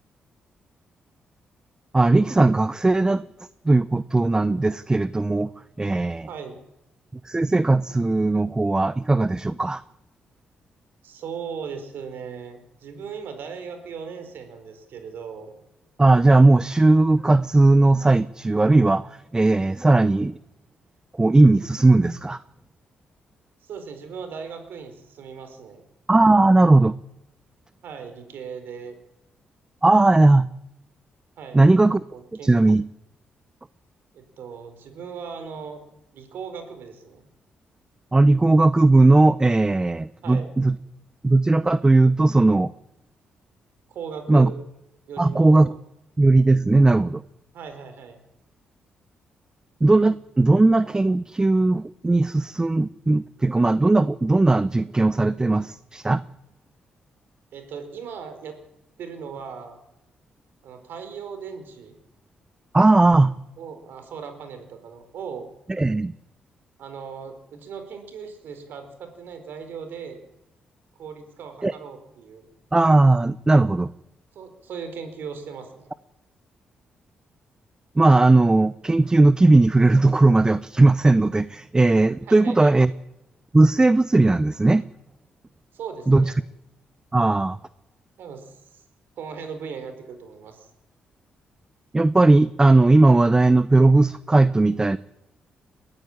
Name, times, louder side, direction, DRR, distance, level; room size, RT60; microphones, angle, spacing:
voice 1, 1.9-3.2 3.6-5.5 5.8-6.3 7.2-9.8 16.0-20.4 21.2-22.4 26.1-27.0 29.8-30.5 31.5-32.0 32.4-32.9 38.1-40.8 41.2-42.7 44.3-44.5 45.2-45.7 46.2-47.2 49.8-56.2 62.7-63.4 65.8-66.1 71.6-71.7 72.7-73.9 78.0-82.9 83.5-84.8 86.1-86.3 87.1-87.6 91.9-95.0, right 2 dB, 20° right, 16 dB, 0.8 m, -17 dB
voice 2, 6.3-6.6 11.0-15.6 23.6-25.8 27.8-29.0 31.4-31.6 32.1-32.6 34.1-35.8 36.1-37.2 40.2-40.5 43.9-44.6 45.1-45.7 47.5-48.2 57.5-58.6 59.0-59.8 60.6-62.0 63.6-65.5 66.8-70.2 71.0-72.5 74.3-75.9 82.3-82.8 85.7-86.4 88.2-88.8 89.2-90.7, right 6 dB, 75° right, 8 dB, 4.6 m, -38 dB
21.0 x 13.0 x 9.9 m, 0.90 s
supercardioid pair, 60°, 4 cm